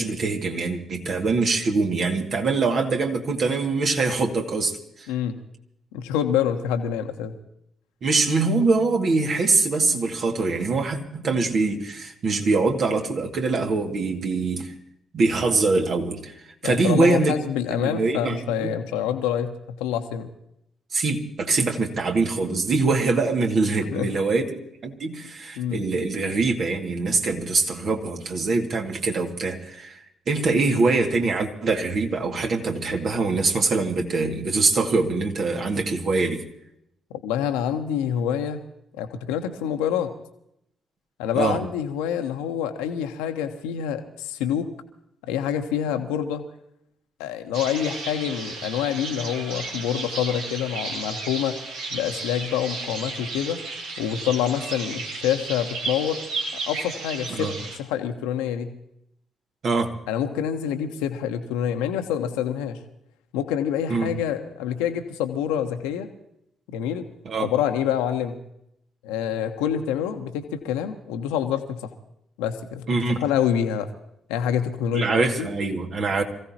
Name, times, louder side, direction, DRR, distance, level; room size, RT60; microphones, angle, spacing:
voice 1, 0.0-5.1 8.0-14.7 15.1-16.4 16.6-17.3 17.8-18.7 20.9-36.4 41.4-41.6 57.3-57.5 59.6-59.9 63.9-64.1 67.3-67.5 72.9-73.2 74.9-76.2, right 3 dB, 50° right, 2 dB, 2.3 m, -23 dB
voice 2, 5.1-5.4 5.9-7.3 16.6-20.3 23.9-24.1 25.6-25.8 37.2-38.6 39.0-40.1 41.2-44.7 45.2-46.4 47.2-51.6 51.9-53.6 54.0-56.2 56.7-58.7 60.1-62.8 63.3-66.1 66.7-67.1 67.4-68.4 69.0-71.9 72.4-73.9 74.3-75.5, left 9 dB, 70° left, 7 dB, 1.2 m, -26 dB
sound 1, 47.5-57.8, right 3 dB, 70° right, 2.2 m, -33 dB
26.5 x 16.0 x 3.0 m, 0.77 s
figure-of-eight pair, 40°, 0 cm